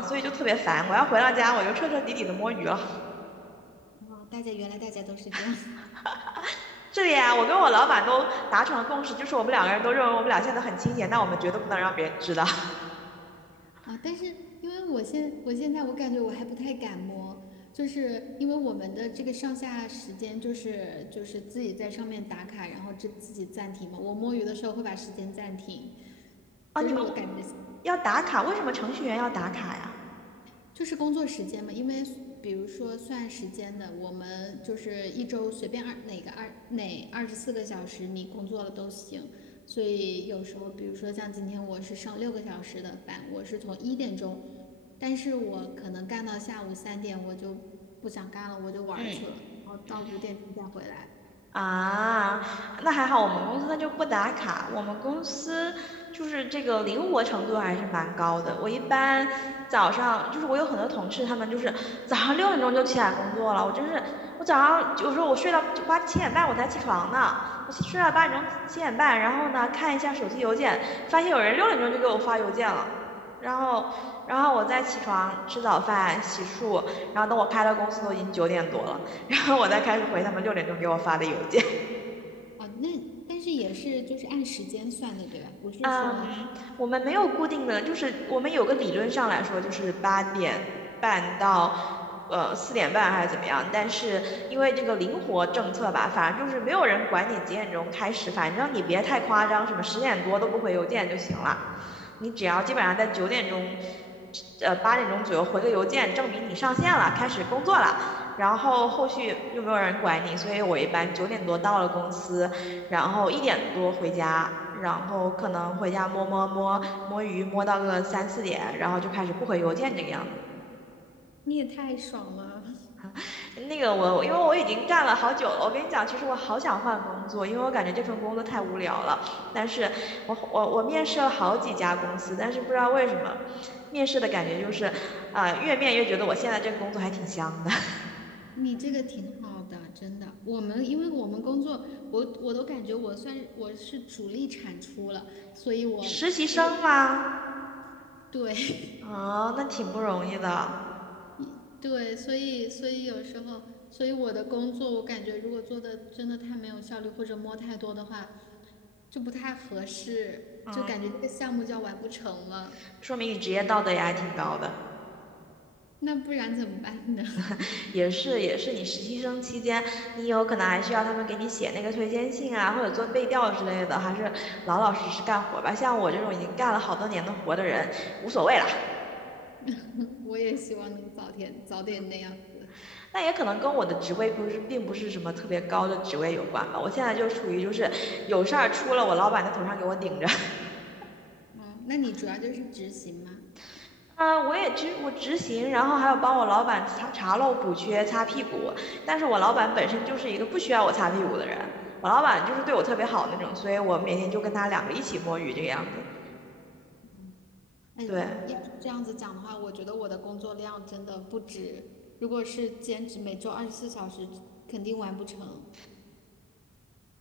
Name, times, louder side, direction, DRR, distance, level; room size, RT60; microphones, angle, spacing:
voice 1, 0.0-3.0 5.3-5.5 6.0-6.6 6.9-12.8 26.7-27.0 27.8-29.9 49.0-49.2 49.9-50.0 51.5-64.1 64.4-67.4 67.7-72.8 73.4-81.7 85.8-86.5 86.8-90.6 91.0-92.0 92.3-101.6 101.8-104.0 104.3-120.4 123.0-138.1 146.0-147.2 149.0-150.8 160.7-161.0 163.0-164.7 167.4-178.8 181.9-182.0 182.7-190.7 193.6-193.9 194.2-201.7 202.0-206.0 208.1-208.4 215.8-215.9, equal, 5° right, 4 dB, 0.7 m, -26 dB
voice 2, 4.0-5.6 13.9-17.4 17.7-26.2 26.8-27.5 30.8-32.2 32.4-44.4 45.0-47.6 48.0-51.1 82.6-86.3 121.5-122.9 138.6-146.2 146.5-146.7 148.3-148.9 151.4-153.7 154.0-158.3 159.1-160.4 160.7-162.8 166.0-167.6 179.6-182.8 191.5-193.5 207.1-207.3 208.0-211.9 212.2-214.4 214.7-215.7, left 5 dB, 75° left, 13 dB, 0.5 m, -34 dB
15.0 x 9.2 x 6.0 m, 2.7 s
head